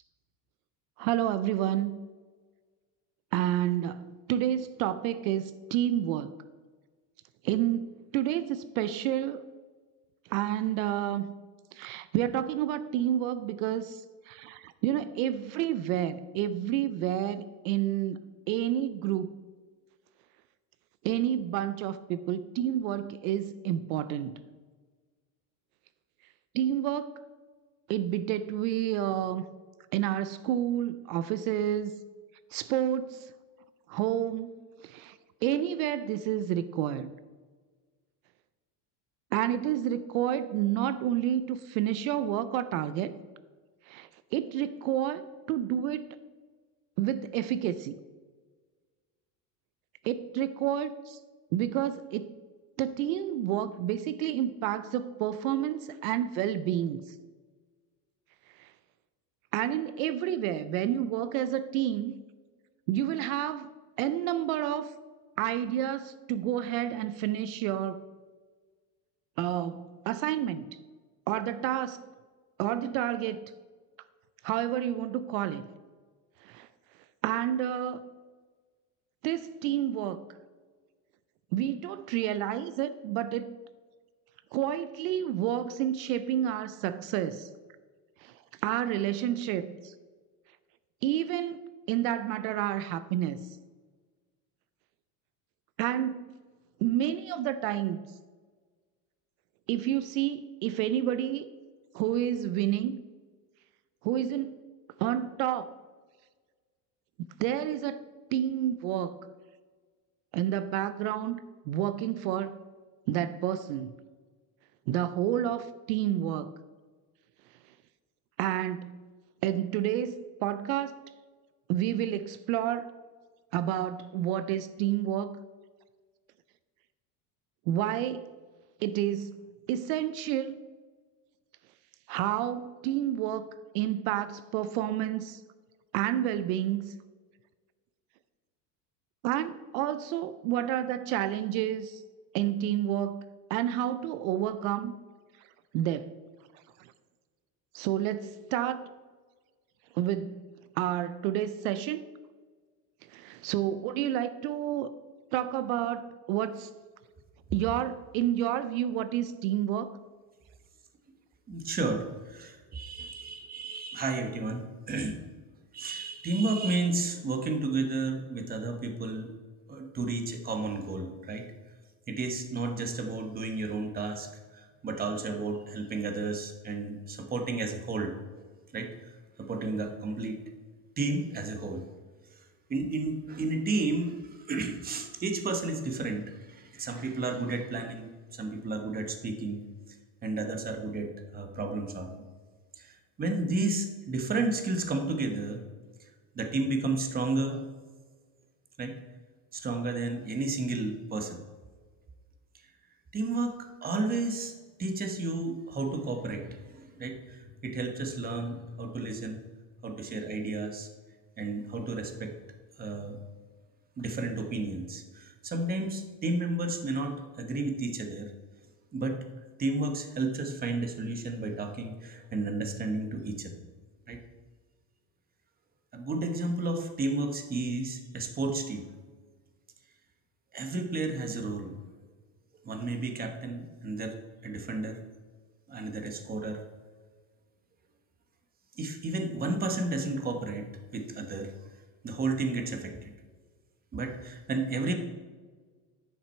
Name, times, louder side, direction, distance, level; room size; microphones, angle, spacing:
voice 1, 1.0-1.9 3.3-6.3 7.4-7.8 8.1-9.4 10.3-11.3 11.7-14.0 14.3-18.2 18.5-19.3 21.0-24.4 26.5-27.2 27.9-29.4 29.9-31.9 32.5-33.3 33.9-34.5 34.8-35.2 35.4-37.1 39.3-43.1 43.9-45.2 45.5-46.1 47.0-48.0 50.0-51.2 51.5-52.3 52.8-57.0 58.6-58.7 59.5-62.1 62.9-63.7 64.0-64.9 65.4-68.0 69.4-70.7 71.3-72.0 72.6-73.4 74.4-75.7 76.4-76.7 77.2-78.1 79.2-80.2 81.5-83.6 84.5-87.5 88.2-88.3 88.6-89.9 91.0-93.4 95.8-96.3 96.8-98.0 99.7-101.5 101.9-103.0 104.0-104.5 105.0-105.7 107.4-108.0 108.3-109.1 110.3-111.4 111.7-112.6 113.1-113.9 114.9-116.5 118.4-119.1 119.4-121.0 121.7-122.9 123.5-125.4 127.7-128.3 128.8-129.3 129.7-130.6 132.1-133.5 133.7-135.4 135.9-136.9 139.2-142.0 142.3-143.2 143.5-144.9 145.7-146.1 147.7-148.9 149.9-152.0 153.1-154.9 155.3-156.7 157.5-160.0, right 12 dB, 85° right, 0.6 m, -29 dB
voice 2, 161.5-165.2 165.7-169.3 169.7-171.4 172.1-178.5 178.7-178.9 179.4-180.4 181.0-181.8 182.7-189.6 190.2-192.2 192.8-195.6 196.3-197.6 198.8-199.0 199.5-201.4 203.1-209.4 209.8-210.9 211.4-212.3 212.8-213.2 214.0-218.3 218.9-219.2 219.6-223.6 224.1-224.2 225.9-228.9 230.5-231.9 232.6-234.1 234.4-235.0 235.7-236.6 238.8-241.5 242.0-243.1 243.9-244.9, right 3 dB, 20° right, 1.0 m, -32 dB
10.0 x 5.8 x 4.3 m
cardioid pair, 140°, 41 cm